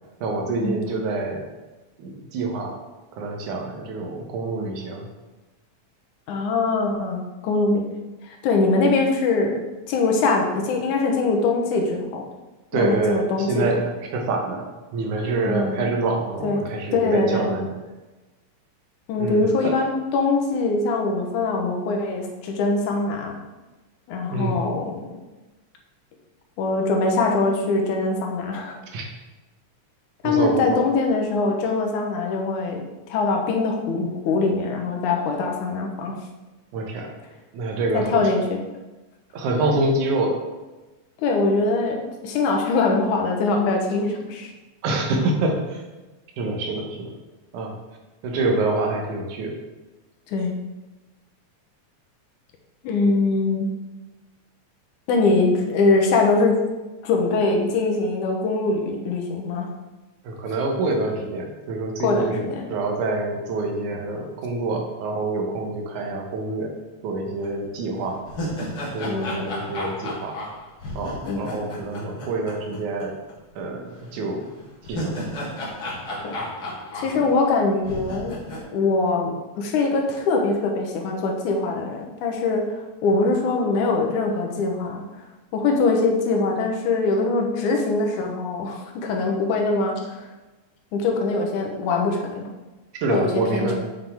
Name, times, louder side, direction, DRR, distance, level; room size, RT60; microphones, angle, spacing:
voice 1, 0.2-1.4 2.0-2.7 3.2-5.1 12.7-13.2 13.5-14.6 14.9-17.7 19.2-19.7 24.3-24.5 28.9-29.0 30.2-30.8 36.7-37.1 37.5-38.3 39.3-40.4 44.8-45.8 46.4-47.1 47.5-47.8 48.2-49.6 60.2-62.4 62.7-66.7 67.0-68.2 68.9-70.3 71.0-73.1 73.6-74.5 74.9-75.1 77.1-77.3 93.0-93.8, right 2 dB, 85° right, 2 dB, 2.6 m, -26 dB
voice 2, 6.3-7.8 8.3-12.2 12.7-13.8 15.4-15.8 16.4-16.6 16.9-17.5 19.1-23.4 24.1-24.9 26.6-28.8 30.2-32.8 33.1-36.1 37.9-38.6 41.2-44.5 50.3-50.5 52.8-53.7 55.1-56.6 57.0-59.7 62.0-62.6 69.0-69.5 71.3-71.5 76.2-76.4 77.0-78.5 78.7-85.0 85.5-90.2 90.9-92.5 93.1-93.8, left 3 dB, 90° left, 2 dB, 2.4 m, -22 dB
sound 1, 67.4-67.5 68.0-73.0 73.3-73.4 74.6-77.5 77.8-78.6, left 1 dB, 45° left, 1.5 m, -33 dB
7.4 x 5.7 x 3.5 m, 1.2 s
omnidirectional pair, 3.4 m